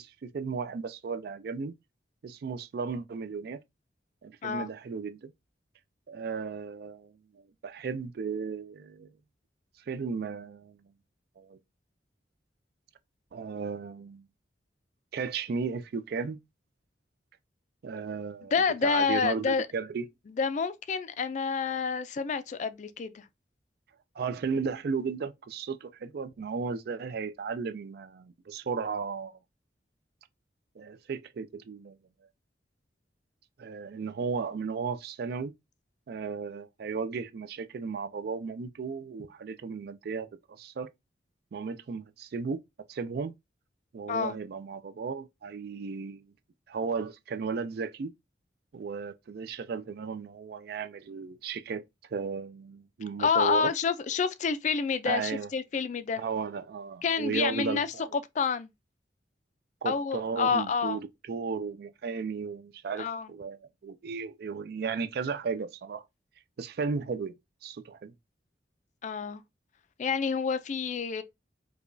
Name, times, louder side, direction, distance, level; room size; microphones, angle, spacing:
voice 1, 0.0-1.8 2.2-3.6 4.2-5.3 6.1-9.1 9.9-10.8 11.4-11.6 13.3-14.3 15.1-16.4 17.8-18.5 18.8-20.1 24.2-29.3 30.8-32.0 33.6-35.5 36.1-40.9 41.5-42.6 42.9-43.3 43.9-46.3 46.7-48.1 48.7-51.8 52.1-53.7 55.1-55.5 56.2-58.1 59.8-66.0 66.6-67.3 67.6-68.1, right 5 dB, 60° right, 0.4 m, -35 dB
voice 2, 18.5-19.7 20.4-23.2 44.1-44.3 53.2-56.2 57.0-57.9 58.1-58.7 59.9-61.0 63.0-63.3 69.0-69.4 70.0-71.2, left 5 dB, 40° left, 0.3 m, -28 dB
4.8 x 2.2 x 2.5 m
head